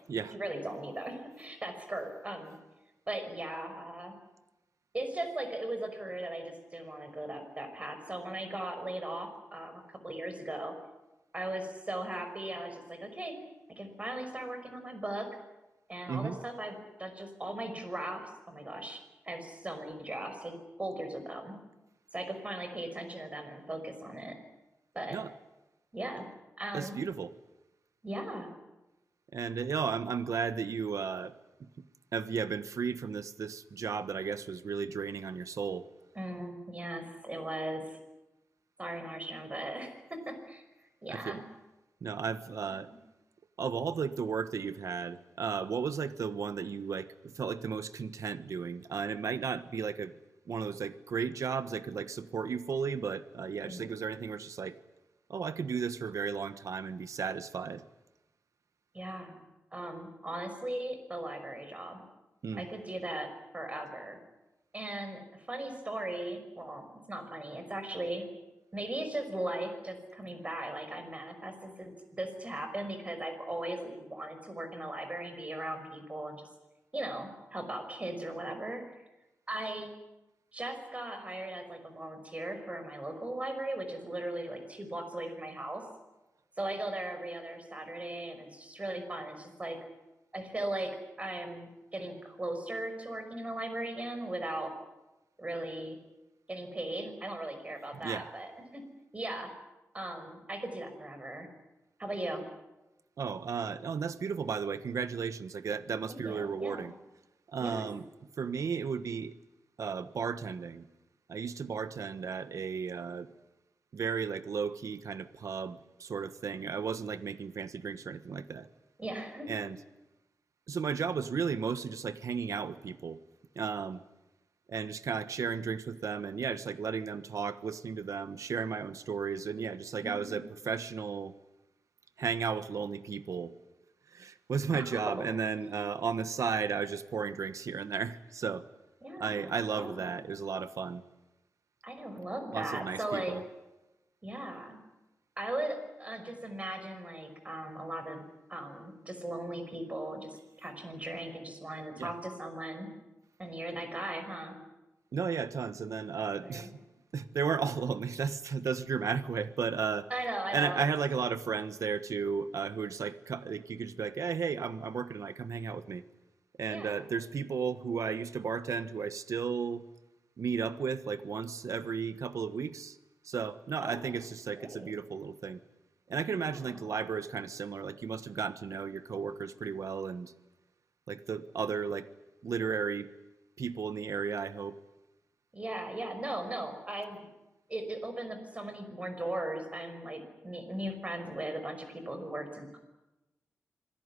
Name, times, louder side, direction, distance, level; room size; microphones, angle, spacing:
voice 1, 0.3-2.6 3.1-4.2 4.9-10.7 11.3-13.4 13.8-15.3 15.9-21.5 22.1-24.4 24.9-25.2 25.9-26.3 26.6-27.0 28.0-28.5 36.1-38.0 38.8-40.6 41.0-41.4 42.7-42.8 53.6-53.9 58.9-59.4 59.7-62.0 62.5-64.2 64.7-68.2 68.7-76.5 76.9-79.0 79.5-79.9 80.5-85.8 86.6-89.8 90.3-94.7 95.4-96.0 96.5-98.8 99.1-99.5 99.9-101.5 102.0-102.5 106.1-106.9 107.6-107.9 119.0-119.5 130.0-130.4 134.7-135.0 135.6-135.7 139.0-140.2 141.8-143.3 144.2-144.8 145.4-148.2 148.5-152.9 153.4-154.6 156.3-156.7 160.1-160.9 166.7-167.1 173.8-174.0 174.6-174.9 176.4-176.9 185.5-187.3 187.7-192.8, right 1 dB, 25° right, 5.6 m, -38 dB
voice 2, 16.1-16.4 25.1-25.3 26.7-27.3 29.3-31.3 31.6-31.8 32.1-35.9 41.1-41.4 42.0-42.9 43.6-50.1 50.5-54.8 55.3-57.8 62.4-62.7 97.9-98.3 103.2-106.9 107.5-108.1 108.4-109.3 109.8-110.9 111.3-113.3 113.9-118.7 119.5-119.8 120.7-123.2 123.6-124.0 124.7-131.3 132.2-133.5 134.1-138.7 139.2-141.0 142.5-143.4 152.0-152.1 155.1-156.7 157.1-160.1 160.5-166.0 166.6-169.8 170.4-173.0 173.2-175.6 176.1-180.3 181.1-182.1 182.4-183.1 183.6-184.8, right 6 dB, 75° right, 1.3 m, -34 dB
26.0 x 18.0 x 9.8 m
wide cardioid pair, 110°, 6 cm